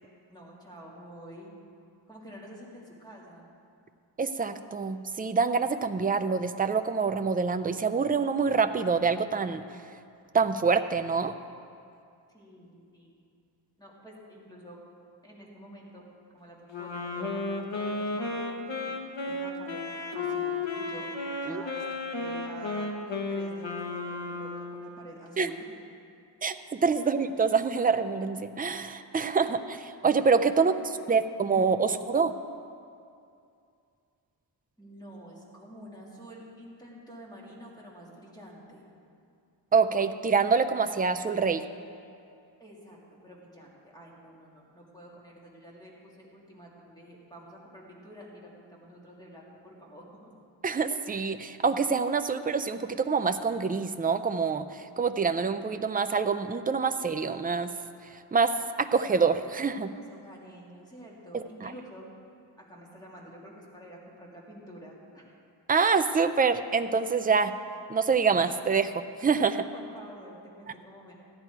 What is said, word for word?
No, chao, me voy. Como que no se siente en su casa. Exacto, sí, dan ganas de cambiarlo, de estarlo como remodelando y se aburre uno muy rápido de algo tan, tan fuerte, ¿no? Sí, sí. No, pues incluso en este momento, como la tengo bonita, yo estoy imaginando que tiene una pared azul y yo ya estoy vuelta tres D, vuelta loca con la pared azul. Tres doritos, dame la referencia. Oye, pero ¿qué tono es usted? ¿Como oscuro? No, es como un azul intento de marino, pero más brillante. Ok, tirándole como hacia azul rey. Exacto, pero brillante. Ay, no, no, no, no puedo con eso. Yo ya le puse ultimátum, le dije, vamos a comprar pinturas y la pintamos nosotros de blanco, por favor. Sí, aunque sea un azul, pero sí un poquito como más con gris, ¿no? Como, como tirándole un poquito más algo, un tono más serio, más, más acogedor. Más hogareño, ¿cierto? Incluso, acá me está llamando, yo creo que es para ir a comprar la pintura. Ah, súper. Entonces ya, no se diga más, te dejo. Por favor, te cuento cómo me,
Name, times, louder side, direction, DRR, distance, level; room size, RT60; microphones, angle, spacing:
voice 1, 0.3-1.6 2.1-3.5 12.3-13.1 13.8-14.8 15.2-16.0 16.3-18.4 18.9-19.0 19.3-19.8 20.1-21.1 21.4-21.9 22.2-22.9 23.3-25.6 27.0-27.1 30.6-31.5 31.8-32.1 34.8-38.8 42.6-43.0 43.2-50.3 59.9-62.1 62.6-65.3 69.7-71.1, equal, 10° left, -4 dB, 2.3 m, -48 dB
voice 2, 4.2-9.6 10.3-11.3 21.5-21.6 25.4-25.5 26.4-32.3 39.7-41.6 50.6-57.7 58.1-59.9 61.3-61.7 65.7-67.5 67.9-69.6, right 5 dB, 20° right, 9 dB, 0.4 m, -26 dB
Wind instrument woodwind instrument, 16.7-24.9, left 3 dB, 75° left, 1.2 m, -33 dB
15.0 x 10.0 x 4.6 m, 2.5 s
wide cardioid pair, 130°, 46 cm